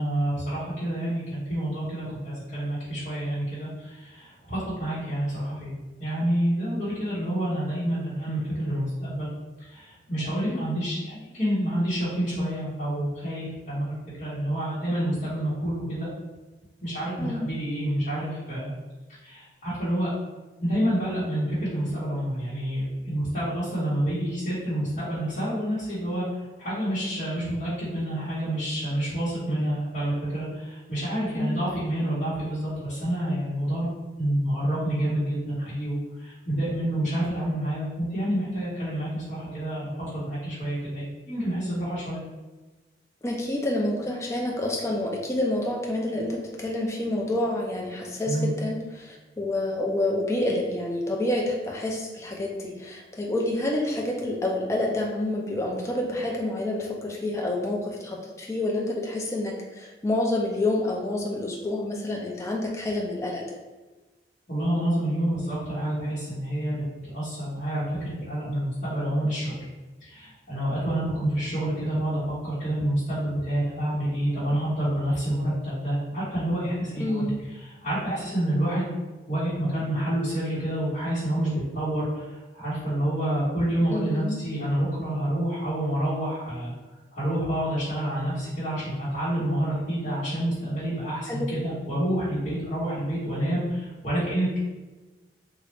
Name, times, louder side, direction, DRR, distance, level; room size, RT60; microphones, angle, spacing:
voice 1, 0.0-5.7 6.0-9.3 9.6-16.1 16.8-18.7 19.2-20.1 20.6-26.2 26.6-33.9 34.2-42.2 48.2-48.5 64.5-69.5 70.0-78.9 79.3-86.7 87.1-94.6, right 1 dB, 40° left, -14 dB, 1.2 m, -28 dB
voice 2, 43.2-63.6 77.0-77.4 83.9-84.4 91.3-91.5, left 1 dB, 15° left, 0 dB, 0.3 m, -28 dB
3.0 x 2.4 x 3.1 m, 1.2 s
head